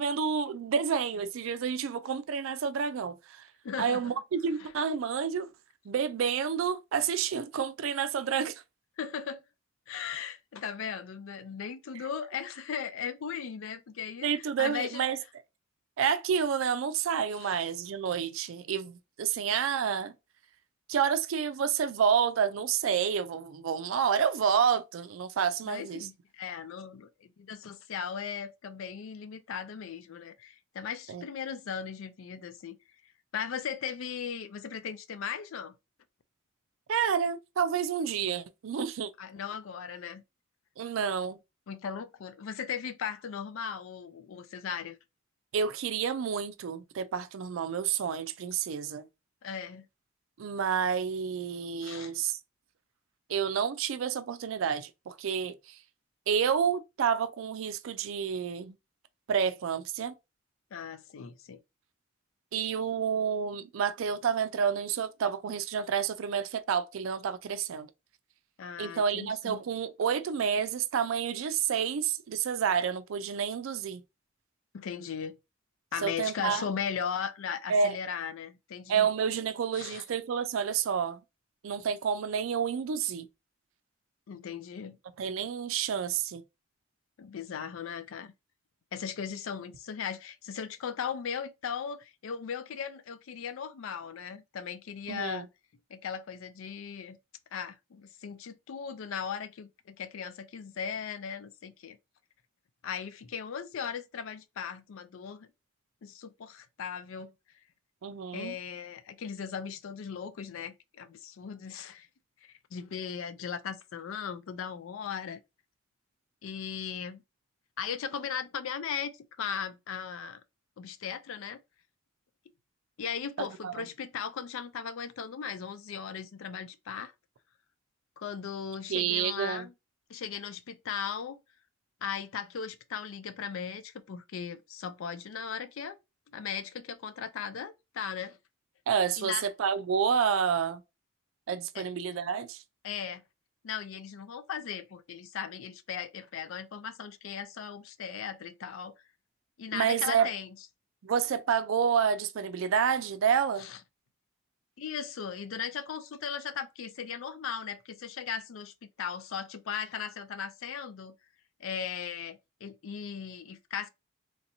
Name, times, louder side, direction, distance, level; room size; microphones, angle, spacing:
voice 1, 0.0-3.4 3.8-5.5 5.9-8.6 14.2-15.2 16.0-20.1 20.9-26.1 31.1-31.2 36.9-39.1 40.8-41.4 45.5-49.0 50.4-52.4 53.3-55.5 56.3-58.7 59.3-60.1 62.5-67.9 68.8-74.0 76.0-76.6 77.7-78.0 78.9-81.2 81.6-83.3 85.2-86.4 95.1-95.5 108.0-108.5 123.4-123.7 128.9-129.7 138.9-140.8 141.5-142.6 149.7-150.3 151.0-153.7, right 7 dB, 75° right, 0.4 m, -29 dB
voice 2, 3.6-4.1 4.6-4.7 9.0-9.4 9.9-15.0 17.4-17.6 25.6-32.8 33.3-35.8 39.2-40.2 41.7-45.0 49.4-49.9 51.8-52.1 60.7-61.6 68.6-69.6 74.7-75.3 75.9-79.1 79.7-80.0 84.3-85.0 87.2-88.3 88.9-95.5 95.9-97.2 97.5-102.0 102.8-105.5 106.0-107.3 108.3-112.1 112.4-115.4 116.4-117.2 117.8-120.4 120.8-121.6 123.0-127.1 128.2-129.7 130.1-131.4 132.0-136.0 136.3-138.4 139.2-139.4 141.7-141.8 142.8-143.2 143.6-148.9 149.6-150.6 153.6-153.8 154.8-161.1 161.6-163.9, left 7 dB, 75° left, 0.4 m, -37 dB
3.2 x 2.8 x 2.6 m
head